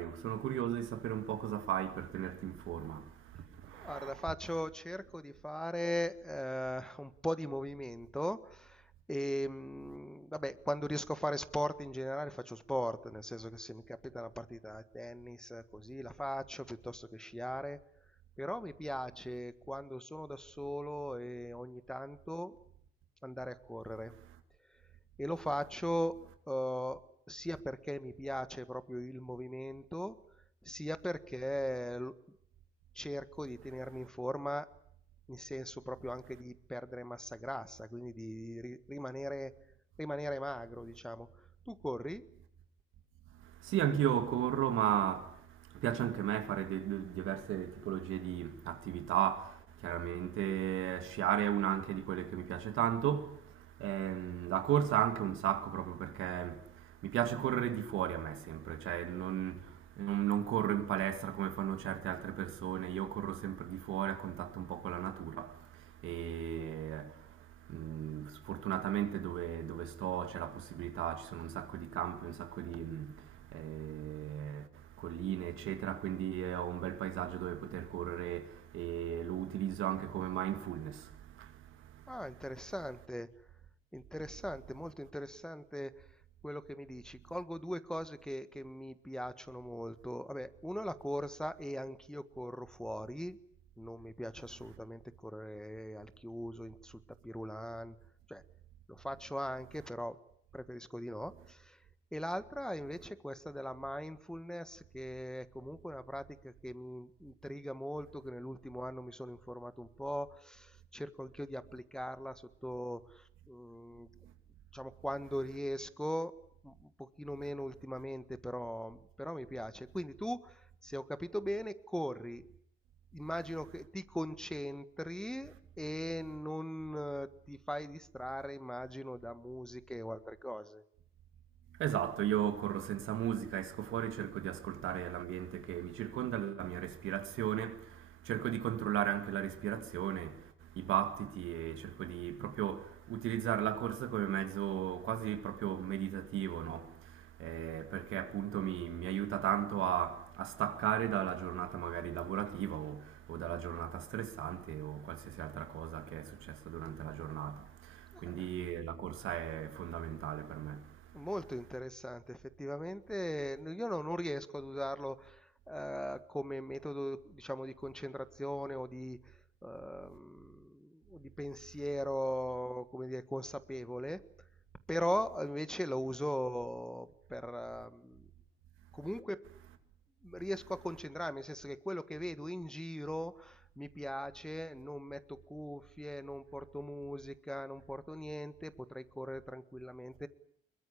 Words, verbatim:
Sono curioso di sapere un po' cosa fai per tenerti in forma. Guarda, faccio, cerco di fare eh, un po' di movimento e mh, vabbè, quando riesco a fare sport in generale faccio sport, nel senso che se mi capita una partita di tennis così la faccio piuttosto che sciare, però mi piace quando sono da solo e ogni tanto andare a correre e lo faccio eh, sia perché mi piace proprio il movimento, sia perché l- cerco di tenermi in forma in senso proprio anche di perdere massa grassa, quindi di ri- rimanere, rimanere magro, diciamo. Tu corri? Sì, anch'io corro, ma piace anche a me fare de- de- diverse tipologie di attività. Chiaramente sciare è una anche di quelle che mi piace tanto. Ehm, la corsa anche un sacco, proprio perché mi piace correre di fuori a me sempre, cioè non, non- non corro in palestra come fanno certe altre persone, io corro sempre di fuori a contatto un po' con la natura e mm, sfortunatamente dove, dove sto c'è la possibilità, ci sono un sacco di campi, un sacco di mm, eh, colline eccetera, quindi eh, ho un bel paesaggio dove poter correre e lo utilizzo anche come mindfulness. Ah, interessante, interessante, molto interessante quello che mi dici. Colgo due cose che, che mi piacciono molto. Vabbè, uno è la corsa e anch'io corro fuori, non mi piace assolutamente correre al chiuso, in- sul tapirulan, cioè lo faccio anche, però preferisco di no. E l'altra invece è questa della mindfulness, che è comunque una pratica che mi intriga molto, che nell'ultimo anno mi sono informato un po', cerco anch'io di applicarla sotto, mm, diciamo, quando riesco, un pochino meno ultimamente, però, però mi piace. Quindi tu, se ho capito bene, corri, immagino che ti concentri e non eh, ti fai distrarre, immagino, da musiche o altre cose. Esatto, io corro senza musica, esco fuori, cerco di ascoltare l'ambiente che mi circonda, la mia respirazione, cerco di controllare anche la respirazione, i battiti e cerco di proprio utilizzare la corsa come mezzo quasi proprio meditativo, no? Eh, perché appunto mi, mi aiuta tanto a, a staccare dalla giornata magari lavorativa o, o dalla giornata stressante o qualsiasi altra cosa che è successa durante la giornata. Quindi la corsa è fondamentale per me. Molto interessante, effettivamente io non, non riesco ad usarlo eh, come metodo, diciamo, di concentrazione o di, ehm, o di pensiero, come dire, consapevole, però invece lo uso per ehm, comunque riesco a concentrarmi, nel senso che quello che vedo in giro mi piace, non metto cuffie, non porto musica, non porto niente, potrei correre tranquillamente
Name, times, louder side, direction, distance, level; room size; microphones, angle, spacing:
voice 1, 0.0-4.2 43.4-82.2 131.8-161.3, right 11 dB, 85° right, 2.3 m, -35 dB
voice 2, 3.7-17.8 18.4-22.5 23.2-24.1 25.2-26.2 26.5-27.0 27.3-30.1 30.6-32.1 32.9-34.7 35.3-39.5 40.0-42.2 82.1-83.3 83.9-86.1 86.4-93.4 93.8-97.9 98.3-98.4 98.9-100.2 100.5-101.8 102.1-114.1 114.7-116.3 116.6-122.5 123.1-130.8 158.1-158.5 161.1-174.2 174.9-178.2 178.9-179.5 180.2-190.3, equal, 5° left, 1.5 m, -40 dB
22.5 x 21.0 x 10.0 m
cardioid pair, 90°, 20 cm